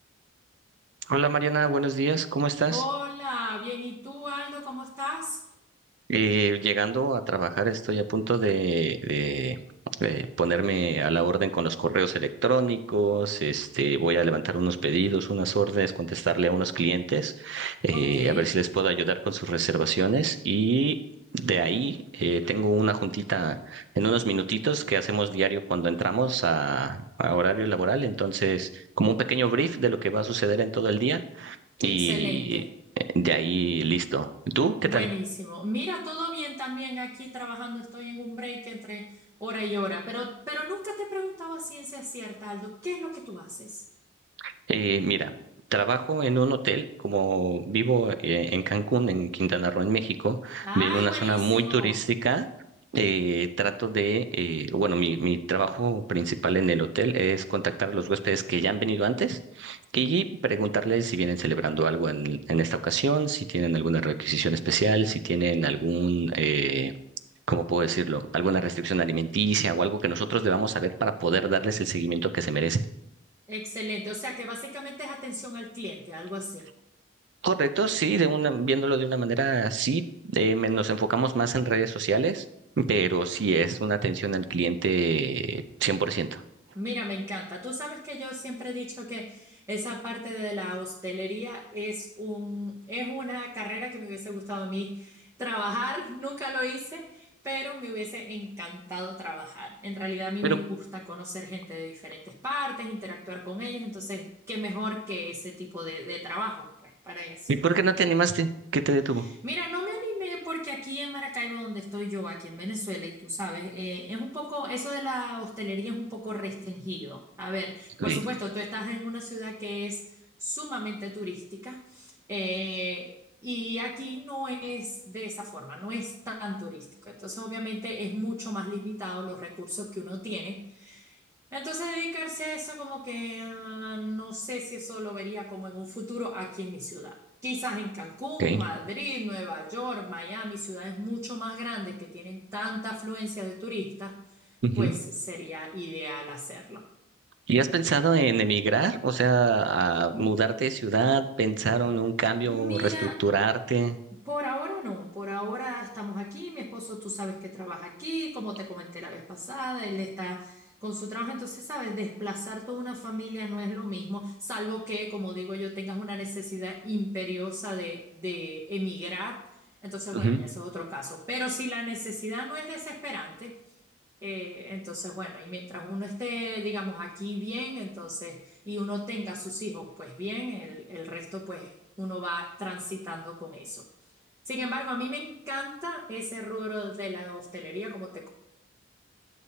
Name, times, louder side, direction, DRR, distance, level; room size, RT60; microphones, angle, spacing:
voice 1, 1.1-2.8 6.1-9.6 10.0-21.0 21.3-32.6 33.1-35.1 44.4-45.3 45.7-52.5 52.9-66.9 67.5-72.8 77.4-82.4 82.8-86.4 100.4-100.6 107.5-109.3 118.0-118.2 138.4-138.6 144.6-144.9 147.5-154.0 170.1-170.4, right 4 dB, 80° right, 12 dB, 0.5 m, -25 dB
voice 2, 2.7-5.4 17.9-18.5 31.8-32.7 34.8-43.8 50.6-52.0 73.5-76.7 86.7-107.5 109.1-120.0 120.4-131.2 131.5-137.2 137.4-144.1 144.8-146.8 150.1-150.4 152.4-153.2 154.3-169.5 169.8-173.5 174.2-183.8 184.5-188.3, left 1 dB, 15° right, -2 dB, 0.7 m, -35 dB
9.5 x 6.6 x 2.8 m, 0.84 s
head